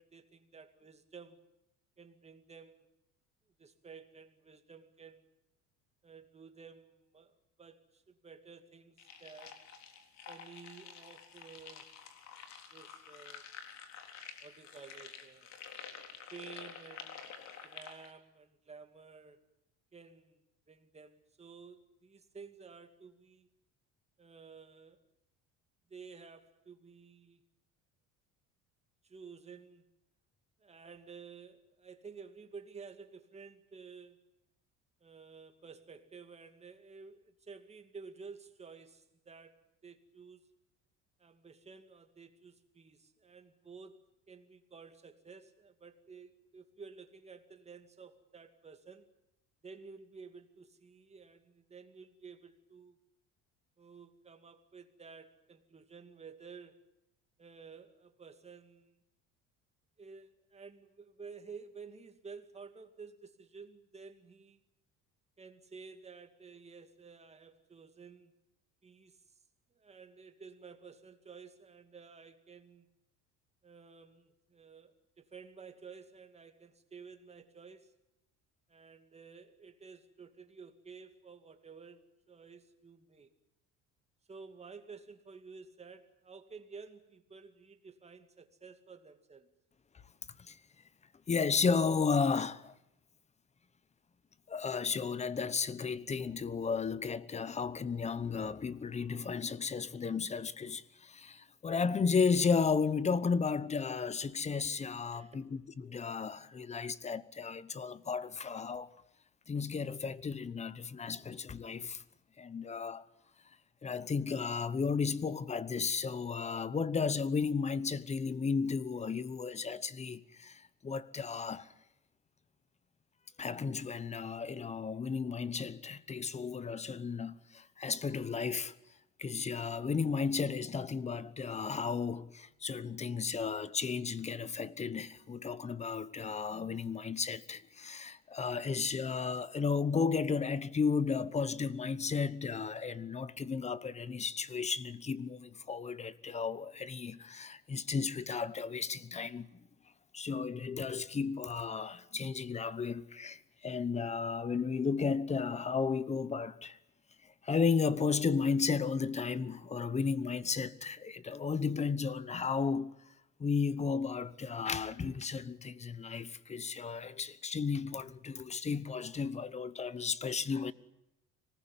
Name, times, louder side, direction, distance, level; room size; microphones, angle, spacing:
voice 1, 0.0-1.4 2.0-2.9 3.6-5.2 6.0-9.7 10.3-12.0 12.7-13.5 14.4-15.5 16.3-17.3 17.6-19.4 19.9-23.5 24.2-25.1 25.9-27.4 29.0-29.8 30.6-34.2 35.0-40.5 41.2-49.1 49.6-53.0 53.8-56.8 57.4-59.0 60.0-64.6 65.4-68.3 68.8-69.4 69.7-72.9 73.6-77.9 78.7-83.3 84.3-89.5 105.1-105.4, right 5 dB, 20° right, 2.3 m, -53 dB
sound 1, 9.0-18.1, left 7 dB, 60° left, 3.8 m, -50 dB
voice 2, 91.3-92.7 94.5-108.9 109.5-112.0 112.4-113.0 113.8-121.7 123.4-128.7 129.2-149.5 150.1-156.8 157.4-162.9 163.4-170.7, left 5 dB, 20° left, 1.0 m, -34 dB
25.5 x 19.5 x 9.1 m
cardioid pair, 130°, 32 cm